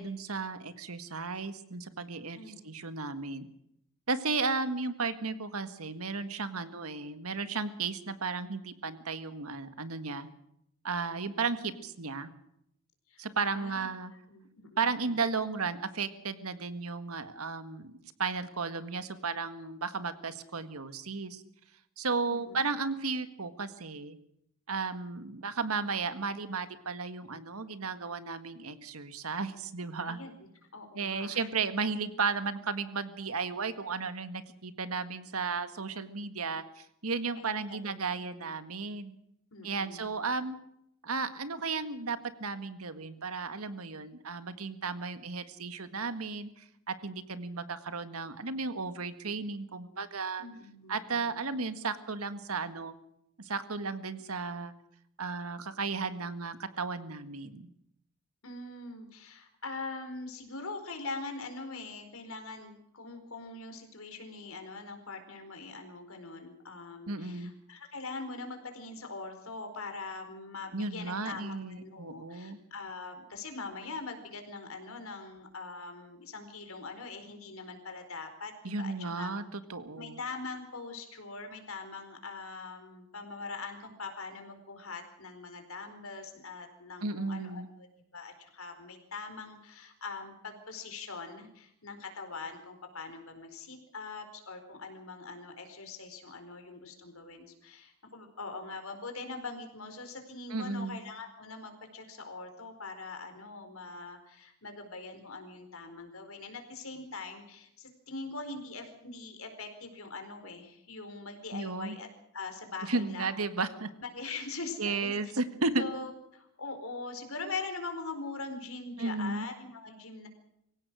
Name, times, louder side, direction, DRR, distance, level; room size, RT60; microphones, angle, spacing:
voice 1, 0.0-3.5 4.1-10.3 10.8-12.3 13.2-14.1 14.8-17.9 18.2-21.4 22.0-24.2 24.7-30.2 30.9-39.2 39.6-40.6 41.0-50.4 50.9-53.0 53.4-54.7 55.2-57.7 67.1-67.5 70.7-72.6 78.6-80.2 87.0-87.7 100.5-101.0 111.5-112.0 112.9-113.9 114.8-115.8 119.0-119.5, right 4 dB, 90° right, 11 dB, 1.8 m, -34 dB
voice 2, 13.1-13.9 14.3-15.2 22.3-22.5 30.0-30.3 30.7-31.5 37.3-37.9 38.3-38.5 39.5-40.2 50.4-51.4 58.4-79.3 80.0-87.9 88.1-112.1 112.3-113.3 114.0-115.1 115.8-120.3, left 3 dB, 70° left, 6 dB, 4.5 m, -42 dB
25.0 x 16.5 x 6.3 m, 0.75 s
head